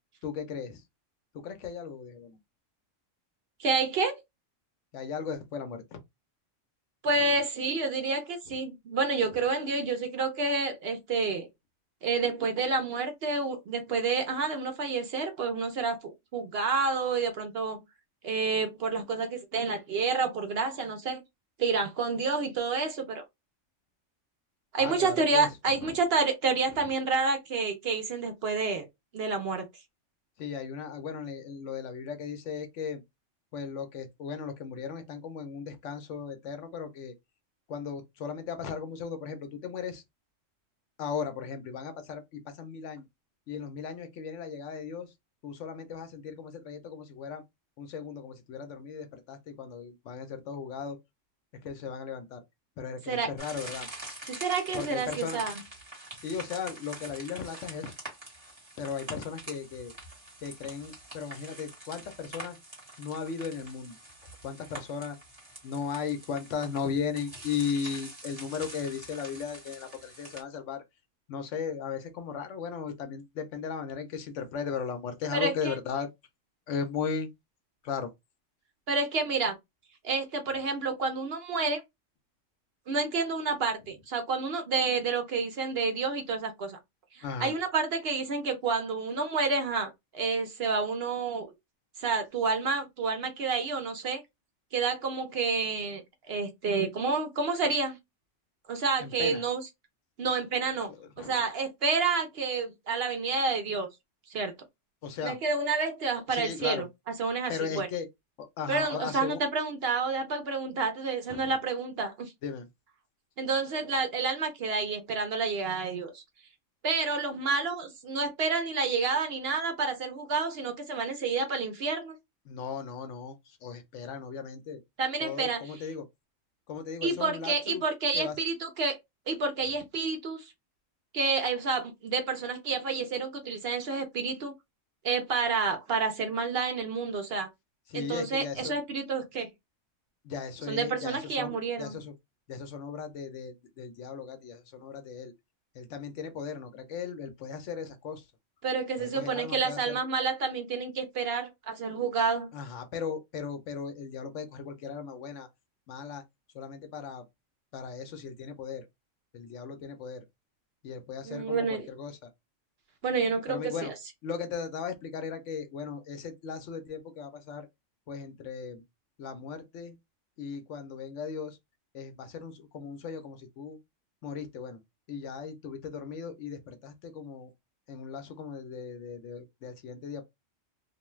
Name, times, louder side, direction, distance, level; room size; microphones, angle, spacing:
voice 1, 0.2-0.8 1.3-2.4 4.9-6.0 24.8-26.0 26.7-26.9 30.4-33.0 33.5-37.1 37.7-40.0 41.0-43.1 43.5-45.1 45.4-47.4 47.8-51.0 51.6-52.4 52.8-53.9 54.7-55.4 56.2-57.9 58.8-59.9 60.4-62.6 63.0-64.0 64.4-65.2 65.6-70.8 71.3-76.1 76.7-77.3 77.8-78.1 87.2-87.5 99.0-99.4 100.9-101.4 105.0-105.4 106.3-106.9 107.5-108.1 108.4-109.4 111.3-111.6 112.4-112.7 122.5-124.8 125.2-126.0 126.7-127.8 128.1-128.4 137.9-138.8 140.2-142.1 142.5-145.3 145.7-148.3 149.0-150.0 152.5-155.5 155.9-156.2 156.5-157.2 157.7-158.8 159.3-160.2 160.8-162.3 163.5-163.9 164.2-167.7 168.1-168.8 169.2-170.0 170.4-171.6 171.9-173.8 174.2-174.8 175.1-177.5 177.9-180.2, left 6 dB, 70° left, 0.9 m, -37 dB
voice 2, 3.6-4.1 7.0-11.5 12.0-17.8 18.2-21.2 21.6-23.2 24.7-28.9 29.1-29.7 53.1-53.3 54.3-55.5 75.3-75.7 78.9-79.5 80.0-81.8 82.9-86.8 87.1-91.5 92.0-94.2 94.7-96.0 96.3-98.0 98.7-99.6 100.2-100.9 101.2-103.9 104.3-104.5 105.2-106.9 107.2-107.9 108.7-112.3 113.4-116.2 116.8-122.1 125.0-125.6 127.0-129.0 129.3-130.4 131.1-134.5 135.0-137.5 137.9-139.5 140.7-142.0 148.6-152.5 161.3-161.9 163.0-163.9, right 4 dB, 60° right, 0.7 m, -29 dB
sound 1, 53.4-70.4, right 1 dB, 20° right, 1.3 m, -45 dB
2.5 x 2.3 x 3.0 m
omnidirectional pair, 1.3 m